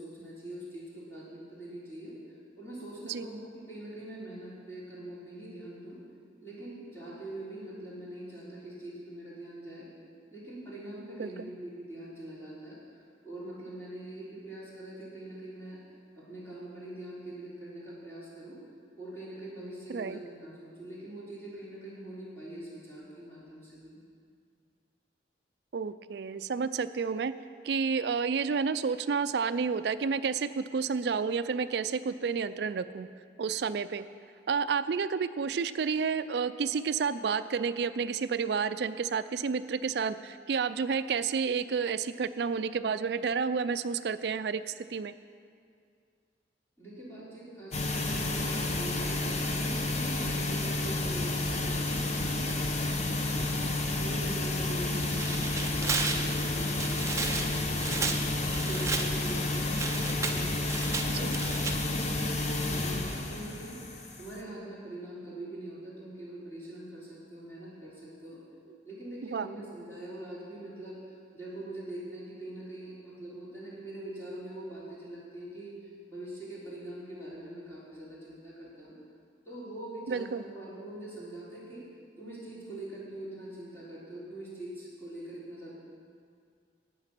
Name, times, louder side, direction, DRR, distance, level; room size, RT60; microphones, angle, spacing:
voice 1, 0.0-2.1 2.6-6.0 6.4-9.9 10.3-12.8 13.2-15.8 16.1-18.6 19.0-24.0 46.8-53.5 54.0-58.2 58.6-60.6 61.1-63.8 64.2-68.4 68.8-71.0 71.3-79.0 79.4-81.8 82.2-85.7, right 1 dB, 15° left, -8 dB, 3.3 m, -43 dB
voice 2, 25.7-27.3 27.6-33.1 33.4-34.0 34.5-45.1 61.2-61.3 69.3-69.5 80.1-80.4, right 5 dB, 65° right, 13 dB, 0.4 m, -30 dB
sound 1, 47.7-64.4, left 2 dB, 35° left, 0.9 m, -31 dB
Tearing, 54.9-61.7, right 4 dB, 15° right, 0.6 m, -34 dB
11.5 x 8.7 x 6.0 m, 2.2 s
head